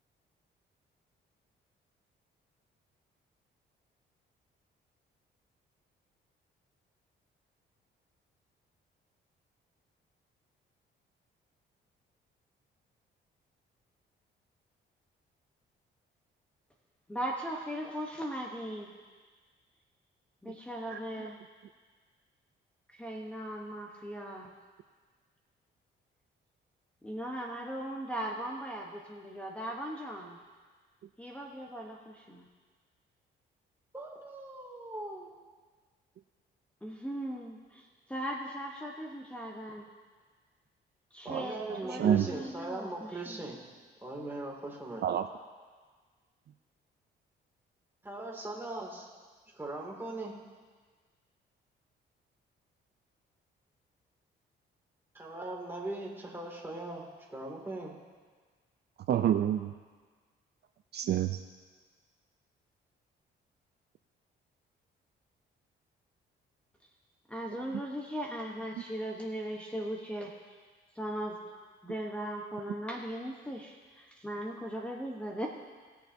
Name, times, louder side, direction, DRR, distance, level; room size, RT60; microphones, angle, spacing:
voice 1, 17.1-18.9 20.4-21.4 22.9-24.5 27.0-30.4 31.2-32.5 36.8-39.8 41.1-41.6 41.8-43.4 67.3-70.3 70.9-75.5, equal, 5° left, -1 dB, 1.0 m, -38 dB
voice 2, 20.9-21.3 41.3-42.3 45.0-45.3 59.1-59.7 60.9-61.4 67.5-67.6, right 10 dB, 55° right, 8 dB, 0.5 m, -29 dB
voice 3, 33.9-35.4 41.2-43.6 44.0-45.0 48.0-49.1 49.5-50.4 55.1-58.0, right 2 dB, 10° right, -2 dB, 2.4 m, -40 dB
20.0 x 6.9 x 2.7 m, 1.5 s
cardioid pair, 90°, 20 cm